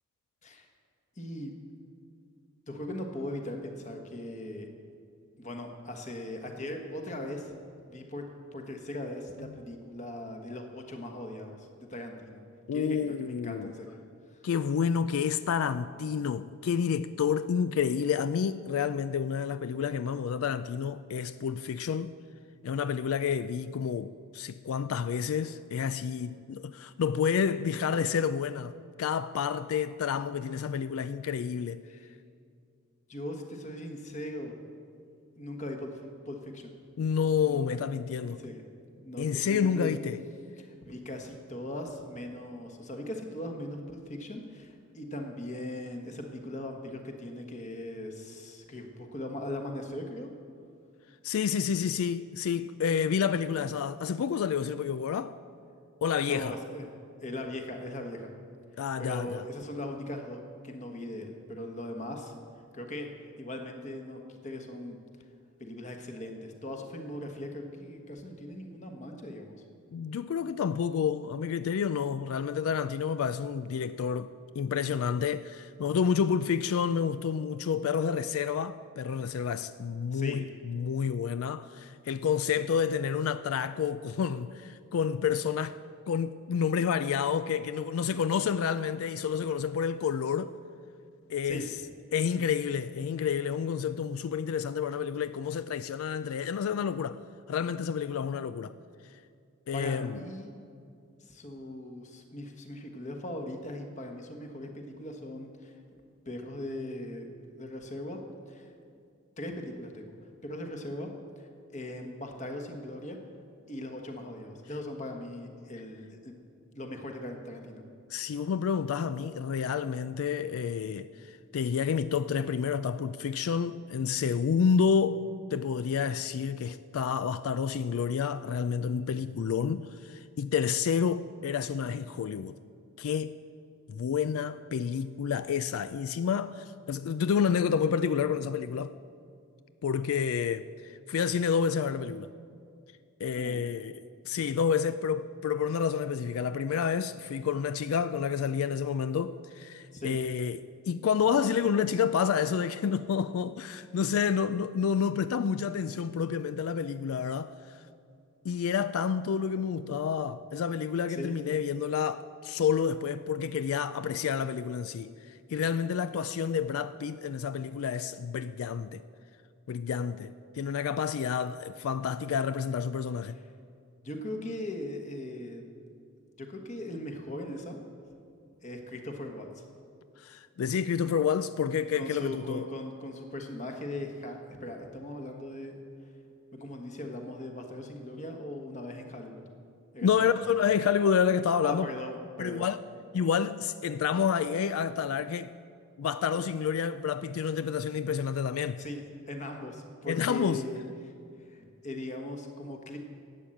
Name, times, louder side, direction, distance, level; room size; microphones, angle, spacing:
voice 1, 1.2-1.5 2.7-4.7 5.4-7.5 7.9-8.3 8.5-12.4 12.7-14.0 14.3-14.4 31.9-32.1 33.1-34.5 35.4-36.7 37.5-37.9 38.2-38.6 39.0-40.0 40.6-50.3 56.2-56.9 57.2-58.3 59.0-62.3 62.7-65.0 65.6-69.6 80.1-80.4 91.4-91.7 99.7-100.5 101.2-105.8 106.2-107.3 107.6-108.2 108.5-108.7 109.4-110.1 110.4-113.2 113.7-116.3 116.7-117.8 143.4-143.6 149.9-150.2 161.1-161.3 174.0-175.6 176.4-177.8 178.6-179.6 181.9-185.8 186.5-189.4 189.9-190.4 191.6-192.7 198.8-201.1 201.4-203.0, left 1 dB, 35° left, 1.3 m, -39 dB
voice 2, 12.7-13.7 14.4-22.1 22.6-28.7 29.0-31.8 37.0-38.4 39.2-40.2 51.2-55.3 56.0-56.6 58.8-59.4 69.9-85.8 86.1-90.5 91.3-91.7 92.1-97.2 97.5-98.7 99.7-100.2 118.1-125.2 125.5-132.5 133.0-133.3 133.9-139.0 139.8-142.3 143.2-144.0 144.3-150.6 150.9-157.5 158.4-169.0 169.7-173.4 180.2-182.7 190.0-191.9 192.4-192.8 193.1-195.6 196.0-198.8 200.1-200.6, left 7 dB, 85° left, 0.3 m, -29 dB
12.0 x 8.6 x 7.7 m
head